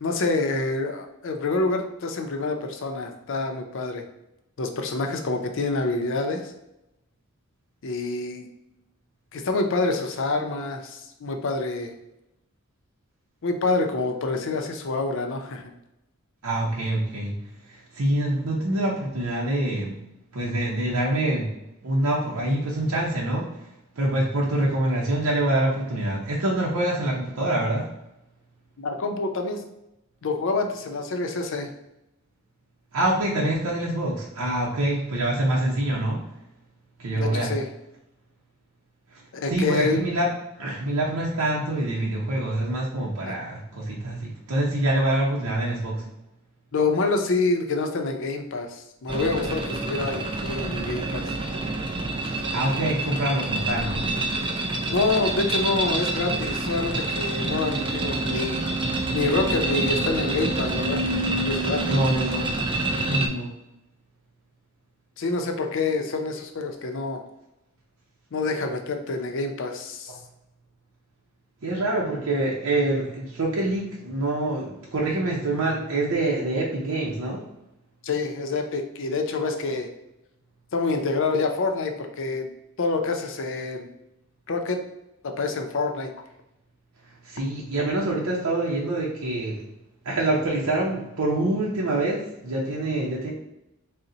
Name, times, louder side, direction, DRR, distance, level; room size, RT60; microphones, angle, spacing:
voice 1, 0.0-4.0 4.6-6.5 7.8-8.5 9.3-11.9 13.4-15.7 28.8-29.6 30.2-31.7 37.1-37.7 39.3-40.0 43.2-43.4 46.7-51.3 54.9-58.6 59.1-61.0 61.4-62.0 65.2-67.2 68.3-70.1 78.0-79.9 80.7-82.5 82.8-83.9 84.5-84.8 85.2-86.1, left 3 dB, 60° left, 5 dB, 0.5 m, -27 dB
voice 2, 16.4-17.4 17.7-20.0 20.3-21.5 21.8-23.5 24.0-27.9 32.9-36.2 37.0-37.5 39.1-39.2 39.5-40.3 40.6-46.0 52.5-54.0 61.9-62.5 62.9-63.5 70.1-70.2 71.6-77.4 87.2-89.6 90.0-93.3, right 1 dB, 85° right, -3 dB, 0.7 m, -25 dB
sound 1, 49.1-63.3, right 2 dB, 25° right, 0.4 m, -27 dB
4.0 x 2.1 x 3.8 m, 0.90 s
head